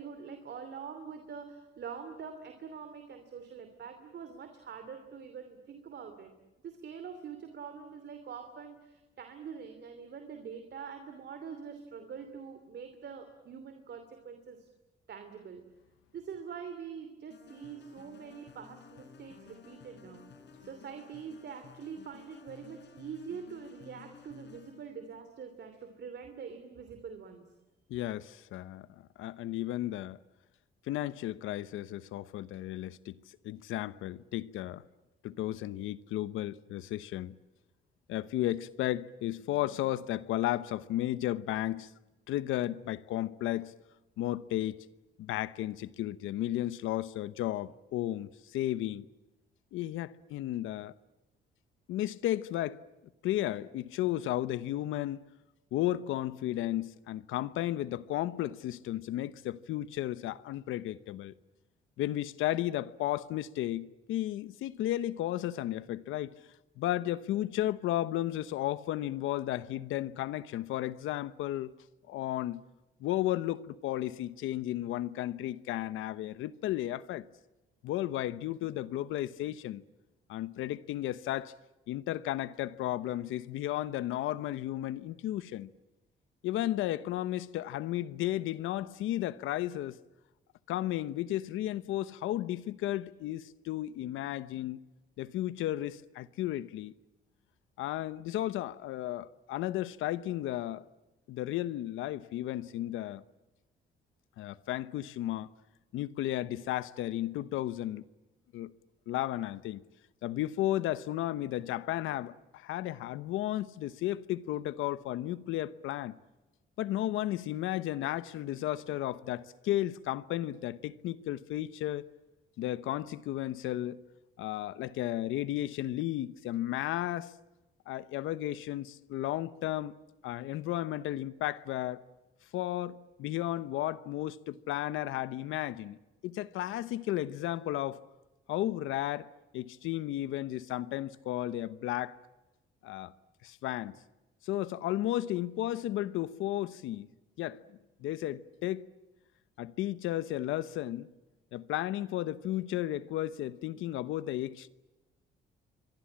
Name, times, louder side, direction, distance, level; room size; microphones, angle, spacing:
voice 1, 0.0-6.3 6.6-14.7 15.1-15.6 16.1-20.2 20.6-27.5, right 6 dB, 60° right, 3.0 m, -44 dB
sound 1, 17.3-24.9, left 6 dB, 60° left, 4.7 m, -54 dB
voice 2, 27.9-28.9 29.2-30.2 30.9-33.2 33.4-34.8 35.2-37.4 38.1-41.9 42.3-43.7 44.2-44.8 45.2-49.1 49.7-50.9 51.9-52.8 53.2-55.2 55.7-61.3 62.0-66.4 66.8-71.7 72.1-72.6 73.0-77.3 77.8-79.8 80.3-81.5 81.9-85.7 86.4-90.0 90.7-94.8 95.2-96.9 97.8-100.8 101.3-103.2 104.4-105.5 105.9-108.0 108.5-108.7 109.1-109.8 110.2-116.2 116.8-122.1 122.6-124.0 124.4-127.3 127.9-130.0 130.2-132.0 132.5-136.0 136.2-138.0 138.5-142.2 142.8-143.1 143.4-144.0 144.4-147.1 147.4-147.6 148.0-148.9 149.6-151.1 151.5-154.7, left 14 dB, 90° left, 1.0 m, -34 dB
27.5 x 23.5 x 8.7 m
cardioid pair, 90°, 20 cm